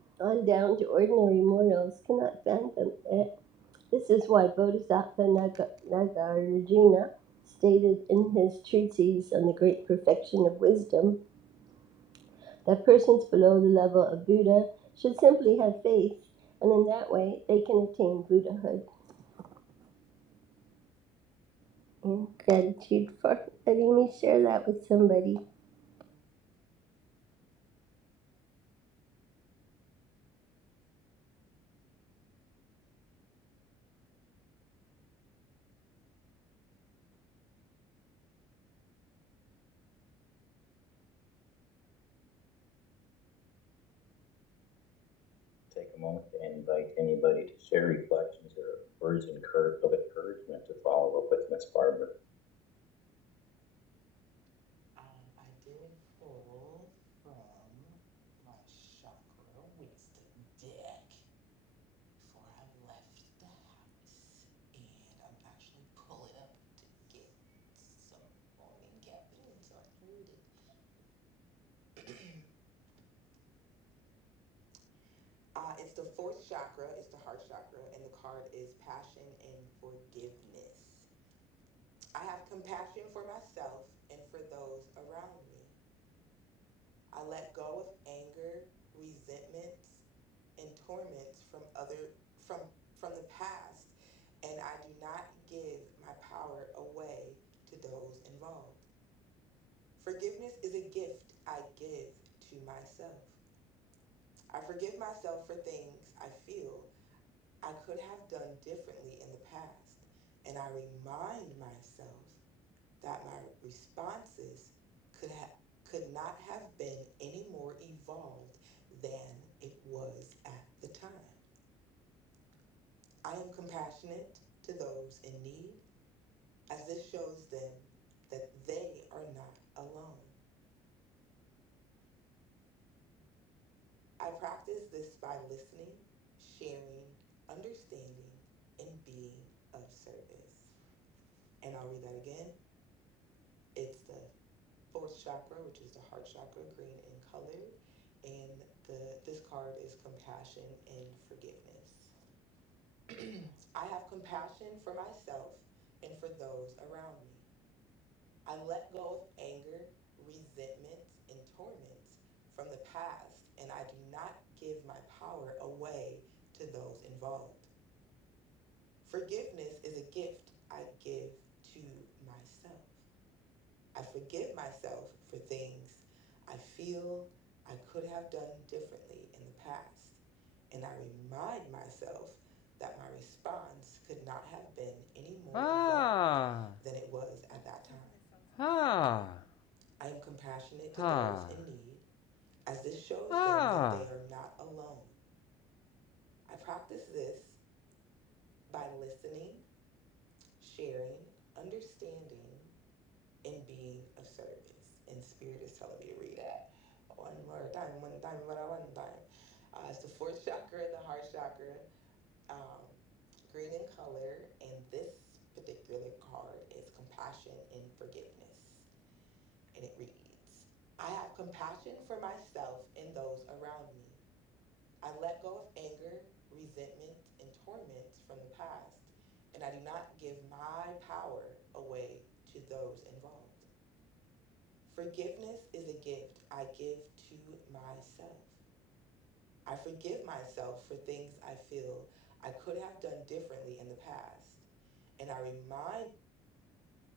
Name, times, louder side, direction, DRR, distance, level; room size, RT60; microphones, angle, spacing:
voice 1, 0.2-3.3 3.9-7.1 7.6-11.2 12.4-14.7 15.0-16.1 16.6-18.8 22.0-25.4, right 9 dB, 35° right, 13 dB, 0.7 m, -25 dB
voice 2, 45.8-47.5 47.7-48.2 48.6-50.6 50.8-52.1, left 10 dB, 75° left, 8 dB, 2.6 m, -31 dB
voice 3, 55.0-56.9 57.2-58.0 58.4-59.9 60.1-61.2 62.2-64.4 64.7-66.5 67.1-67.3 67.8-70.7 72.1-72.5 75.0-75.3 75.5-81.0 82.1-85.7 87.1-88.7 88.9-90.0 90.6-92.1 92.4-92.7 93.0-97.4 97.7-98.8 100.0-102.1 102.4-103.2 104.5-107.2 107.6-112.4 113.0-114.7 115.1-115.5 115.8-121.4 123.2-124.3 124.6-125.8 126.7-127.9 128.3-130.3 134.2-136.0 136.4-137.2 137.5-138.5 138.8-140.9 141.6-142.5 143.8-144.3 144.9-152.1 153.1-155.6 156.0-157.4 158.5-159.9 160.2-161.0 161.3-162.2 162.5-167.5 169.1-170.4 170.7-171.4 171.6-172.8 173.9-177.3 177.6-180.1 180.7-188.1 190.0-192.0 192.7-195.2 196.5-197.6 198.7-199.6 200.6-202.7 203.4-204.7 205.1-212.0 212.5-213.0 213.4-215.4 215.7-218.8 219.7-220.6 221.0-224.2 225.0-232.2 232.5-233.5 234.9-238.4 239.7-244.6 245.2-246.1, right 6 dB, 75° right, 5 dB, 4.5 m, -47 dB
sound 1, 185.5-186.8 188.6-189.4 191.0-191.6 193.3-194.1, left 11 dB, 45° left, 0.7 m, -31 dB
20.0 x 9.9 x 3.0 m, 0.28 s
cardioid pair, 175°, 11 cm